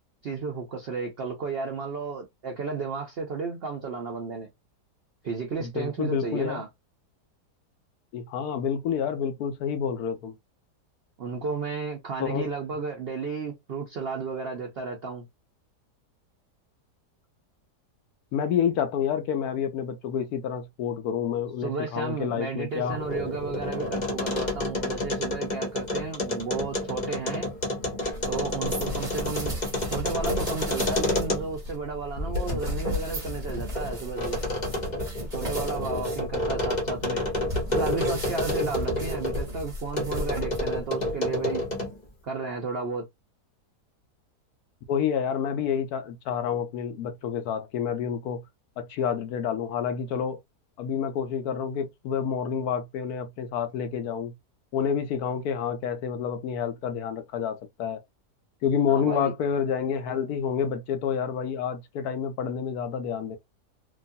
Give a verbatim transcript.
चीज पे फोकस रहे कल को यार मान लो अकेले दिमाग से थोड़ी काम चलाना बंदे ने, फिजिकली स्ट्रेंथ बिल्कुल भी तो बिल्कुल चाहिए ना। यार। हाँ बिल्कुल यार, बिल्कुल सही बोल रहे हो तुम। उनको मैं खाने की तो लगभग डेली फ्रूट सलाद वगैरह देता रहता हूँ। मैं भी यही चाहता हूँ यार कि मैं भी अपने बच्चों को इसी तरह सपोर्ट करूँ, मैं उन्हें सुबह शाम सिखाऊं कि लाइफ में क्या। मेडिटेशन और योगा वगैरह भी कर, करवाता हूँ। जैसे सुबह क्या करते हैं, वो छोटे हैं तो उनको कम से कम, छोटे वाला तो कम चलता है लेकिन जो उससे बड़ा वाला ना वो रनिंग वगैरह करने चल जाता है सुबह सुबह। छोटे वाला वॉकिंग करता है साथ साथ में। तो अभी तो अच्छी आदतें डाल रखी है, अभी तक तो फोन फोन का एडिक्शन है तो उसके लिए भी कर रहे हैं थोड़ा बहुत। वही है यार, मैं भी यही चा, चाह रहा हूँ अपने बच्चों के साथ कि मैं भी उनको अच्छी आदतें डालूं। हालांकि चलो अभी मैं कोशिश कर रहा हूँ कि सुबह मॉर्निंग वॉक पे उन्हें अपने साथ लेके जाऊं, उन्हें भी सिखाऊं कि हाँ कैसे मतलब अपनी हेल्थ का ध्यान रखा जा सकता है। क्योंकि हाँ मॉर्निंग भाई। वॉक पे अगर जाएंगे हेल्थी होंगे बच्चे तो यार भाई आज के टाइम में पढ़ने में ज्यादा ध्यान दें।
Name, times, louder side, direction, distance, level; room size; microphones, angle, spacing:
voice 1, 0.2-4.5 5.2-6.7 11.2-15.2 21.6-27.5 28.3-29.5 29.9-34.4 35.2-37.2 37.7-41.7 42.2-43.0 58.9-59.3, right 4 dB, 70° right, 0.5 m, -33 dB
voice 2, 5.6-6.6 8.1-10.3 12.2-12.5 18.3-23.0 44.9-48.4 48.8-50.4 50.8-54.3 54.7-58.0 58.6-63.4, left 7 dB, 70° left, 1.0 m, -28 dB
sound 1, 22.7-31.7 32.2-39.5 39.9-42.0, left 1 dB, 40° left, 0.7 m, -30 dB
sound 2, 28.1-40.9, left 1 dB, 30° right, 1.0 m, -35 dB
3.0 x 2.3 x 2.6 m
omnidirectional pair, 1.8 m